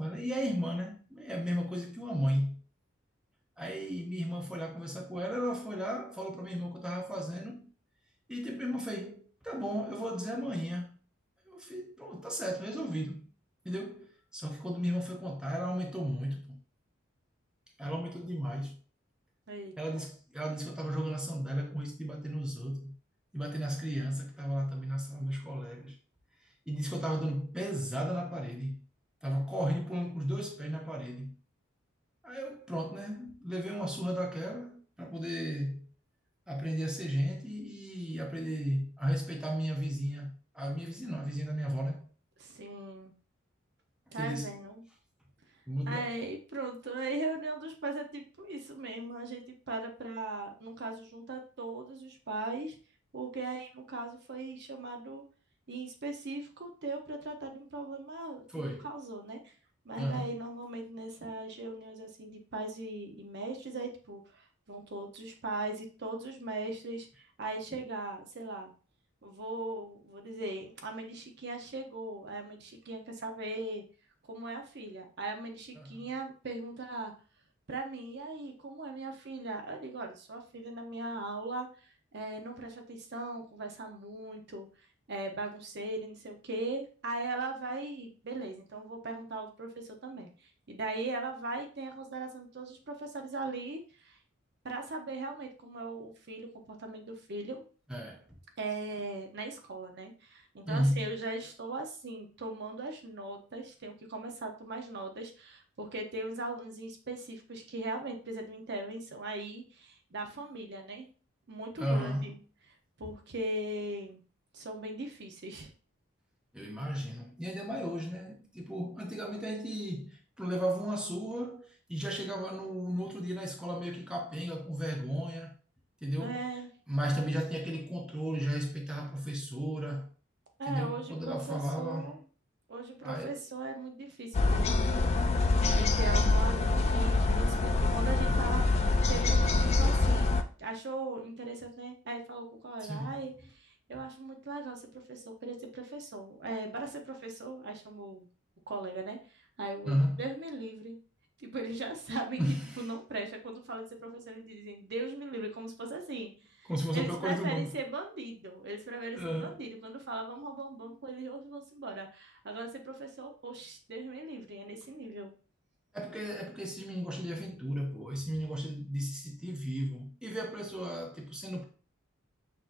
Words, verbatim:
E a irmã, né? É a mesma coisa que uma mãe. Aí minha irmã foi lá conversar com ela, ela foi lá, falou para minha irmã o que eu estava fazendo, e tipo, minha irmã fez, tá bom, eu vou dizer amanhã. Eu fiz, pronto, tá certo, resolvido. Entendeu? Só que quando minha irmã foi contar, ela aumentou muito, pô. Ela aumentou demais. Aí. Ela disse, ela disse que eu tava jogando a sandália com risco de bater nos outros, de bater nas crianças que estavam lá também na sala, meus colegas. E disse que eu tava dando pesada na parede. Tava correndo, pulando com os dois pés na parede. Aí eu, pronto, né? Levei uma surra daquela para poder aprender a ser gente e aprender a respeitar a minha vizinha. A minha vizinha não, a vizinha da minha avó, né? Sim. Tá vendo? Aí pronto, aí reunião dos pais é tipo isso mesmo. A gente para pra, no caso, junta todos os pais, porque aí no caso foi chamado em específico o teu para tratar de um problema que Foi. causou, né? Mas Aham. aí, normalmente, nessas reuniões, assim, de pais e, e mestres, aí, tipo, vão todos os pais e todos os mestres, aí chegar, sei lá, vou, vou dizer, a mãe de Chiquinha chegou, aí a mãe de Chiquinha quer saber como é a filha. Aí a mãe de Chiquinha pergunta pra mim, e aí, como é minha filha? Eu digo, olha, sua filha na minha aula é, não presta atenção, conversa muito, é, bagunceira, não sei o quê. Aí ela vai, beleza, então eu vou perguntar ao professor também. E daí ela vai e tem a consideração de todos os professores ali para saber realmente como é o filho, o comportamento do filho É. é, na escola, né? Então, assim, eu já estou, assim, tomando as notas, tenho que começar a tomar as notas, porque tem uns alunos em específicos que realmente precisam de uma intervenção aí da família, né? Muito Aham. grande, porque são bem difíceis. Eu imagino. E ainda mais hoje, né? Tipo, antigamente a gente levava uma surra e já chegava no, no outro dia na escola meio que capenga, com vergonha, entendeu? É, Mas também já tinha aquele controle, já respeitava a professora, é, entendeu? hoje o Quando ela falava, professor, hoje o aí, professor é muito difícil. Porque ela fala muito difícil. Quando a gente tava chegando tipo assim, achou interessante, né? Aí falou com o colega, sim. ai, eu acho muito legal ser professor, queria ser professor. É, para ser professor, aí chamou o colega, né? Aí eu, Aham. Deus me livre. Tipo, eles já sabem que tipo, não presta. Quando fala de ser professor, eles dizem, Deus me livre, como se fosse assim. Como se fosse a Eles pior coisa do preferem mundo. ser bandido. Eles preferem ser É. bandido. Quando fala, vamos roubar um banco, eles hoje vão-se embora. Agora, ser professor, oxe, Deus me livre, é nesse nível. É porque, é porque esse menino gosta de aventura, pô. Esse menino gosta de se sentir vivo. E ver a pessoa, tipo, sendo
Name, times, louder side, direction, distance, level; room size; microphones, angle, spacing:
voice 1, 0.0-2.6 3.6-7.7 8.3-11.0 11.5-13.3 13.6-16.6 17.8-18.8 19.8-23.0 23.3-26.0 26.7-28.8 29.2-31.4 32.2-35.9 36.5-42.1 44.1-44.5 45.7-46.1 58.5-58.9 60.0-60.3 61.2-61.3 67.7-67.8 75.8-76.1 97.9-98.2 100.7-101.1 111.8-112.3 116.5-125.5 126.0-126.4 126.9-130.1 130.7-132.2 133.0-133.4 142.8-143.1 143.9-144.0 149.9-150.2 152.4-152.9 156.7-157.8 159.1-159.6 164.8-164.9 165.9-171.7, equal, 5° right, 0.6 m, -35 dB
voice 2, 19.5-20.1 42.4-43.1 44.1-44.8 45.9-52.8 53.1-55.2 55.7-58.4 58.8-59.5 59.8-67.1 67.4-68.7 69.2-73.8 74.3-77.1 77.7-84.7 85.1-90.3 90.7-94.2 94.6-97.6 98.6-111.1 111.5-112.3 113.0-114.2 114.5-115.7 126.2-126.7 130.6-132.2 132.7-148.3 148.7-151.0 151.4-152.4 152.8-156.3 156.6-165.3, right 2 dB, 55° right, 0.8 m, -39 dB
sound 1, 134.3-140.4, left 3 dB, 30° left, 0.3 m, -25 dB
5.9 x 2.8 x 2.5 m
head